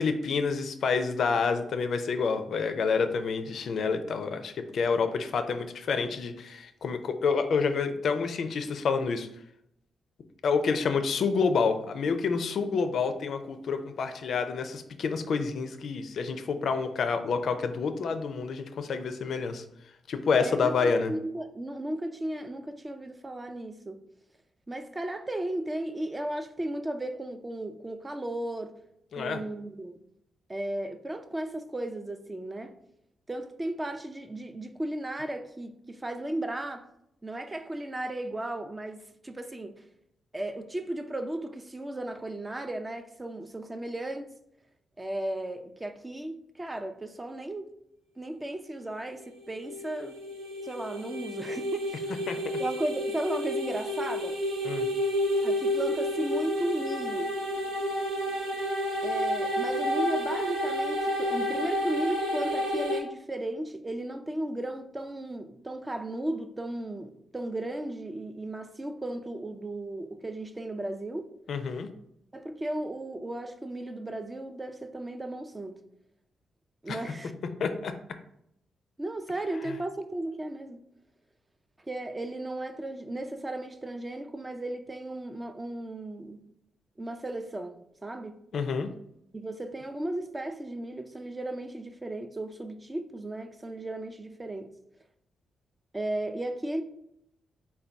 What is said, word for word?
Filipinas, esses países da Ásia também vai ser igual. Vai a galera também de chinelo e tal. Eu acho que é porque a Europa de fato é muito diferente de. Como, como- eu, eu já vi até alguns cientistas falando isso. É o que eles chamam de sul global. Meio que no sul global tem uma cultura compartilhada nessas pequenas coisinhas que, se a gente for para um local, local que é do outro lado do mundo, a gente consegue ver semelhança. Tipo essa É, da eu também Havaiana. nunca, nu- nunca tinha, nunca tinha ouvido falar nisso. Mas se calhar tem, tem, e eu acho que tem muito a ver com, com, com o calor, Não é? com, é, pronto, com essas coisas assim, né? Tanto que tem parte de, de, de culinária que, que faz lembrar. Não é que a culinária é igual, mas, tipo assim, é, o tipo de produto que se usa na culinária, né, que são, são semelhantes, é, que aqui, cara, o pessoal nem, nem pensa em usar, e se pensa, sei lá, não usa. Uma coisa, sabe uma coisa engraçada? Hum. Aqui planta-se muito milho, é, mas o milho é basicamente. Primeiro que o milho que planta aqui é meio diferente, ele não tem um grão tão, tão carnudo, tão, tão grande e, e macio quanto o, do, o que a gente tem no Brasil. Uhum. É porque eu, eu, eu acho que o milho do Brasil deve ser também da Monsanto. Mas, não, sério, eu tenho quase certeza que é mesmo. Que é, ele não é trans- necessariamente transgênico, mas ele tem um- uma, um- uma seleção, sabe? Uhum. E você tem algumas espécies de milho que são ligeiramente diferentes, ou subtipos, né, que são ligeiramente diferentes. É, e aqui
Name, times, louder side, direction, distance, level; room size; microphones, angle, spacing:
voice 1, 0.0-9.3 10.4-19.6 20.1-21.1 29.1-29.4 52.3-52.6 54.6-54.9 71.5-71.9 76.9-77.0 77.6-77.9 88.5-88.9, left 5 dB, 70° left, 0.4 m, -28 dB
voice 2, 20.4-24.0 24.7-28.8 29.2-30.0 30.5-32.7 33.3-36.9 37.2-39.8 40.3-44.3 45.0-47.7 48.2-50.2 50.6-52.0 52.6-54.4 55.4-57.3 59.0-71.3 72.3-75.8 76.8-77.3 79.0-80.8 81.9-86.5 87.0-88.4 89.3-94.7 95.9-96.8, right 1 dB, 25° right, 0.4 m, -35 dB
sound 1, 49.5-63.0, equal, 85° right, 0.7 m, -30 dB
4.0 x 2.2 x 3.4 m
supercardioid pair, 55°, 0 cm